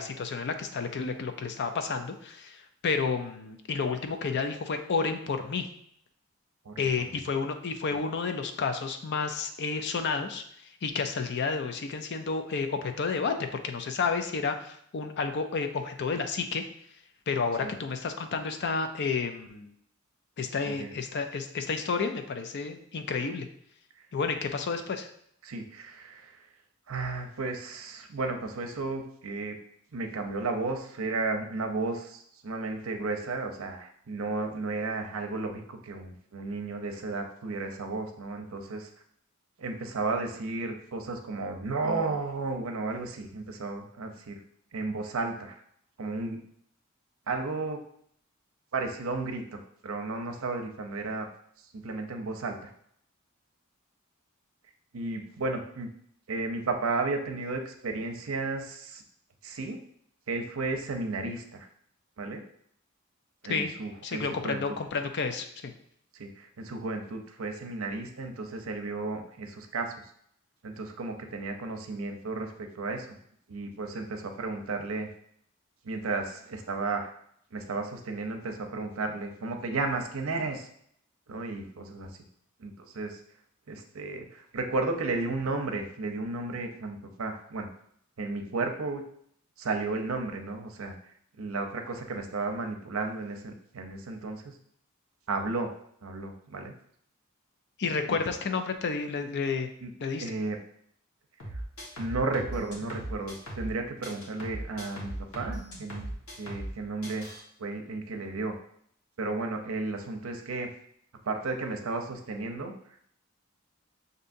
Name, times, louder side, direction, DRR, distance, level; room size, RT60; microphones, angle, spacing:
voice 1, 0.0-5.7 6.8-10.4 10.8-16.6 17.3-19.7 20.4-23.5 24.1-25.1 63.5-63.7 64.0-65.7 97.8-99.7 100.0-100.3, left 5 dB, 55° left, 7 dB, 0.5 m, -31 dB
voice 2, 25.4-26.5 26.9-29.6 29.9-38.9 39.6-44.4 44.7-45.6 46.0-46.4 47.3-47.8 48.7-49.5 49.8-51.3 51.8-52.7 54.9-55.9 56.3-59.0 59.4-59.8 60.3-61.7 62.2-62.4 63.4-64.6 66.1-70.0 70.6-73.2 73.5-75.1 75.8-77.1 77.5-80.7 81.3-82.1 82.6-83.2 83.7-87.7 88.2-89.0 89.6-90.9 91.4-94.6 95.3-95.7 96.0-96.7 98.1-98.2 99.8-100.6 102.0-106.1 106.4-107.3 107.6-108.6 109.2-110.7 111.3-112.7, right 3 dB, 75° right, 4 dB, 0.6 m, -33 dB
sound 1, 101.4-103.7 104.0-106.7 107.0-107.4, right 1 dB, 85° left, 1.3 m, -38 dB
6.5 x 2.7 x 2.6 m, 0.67 s
head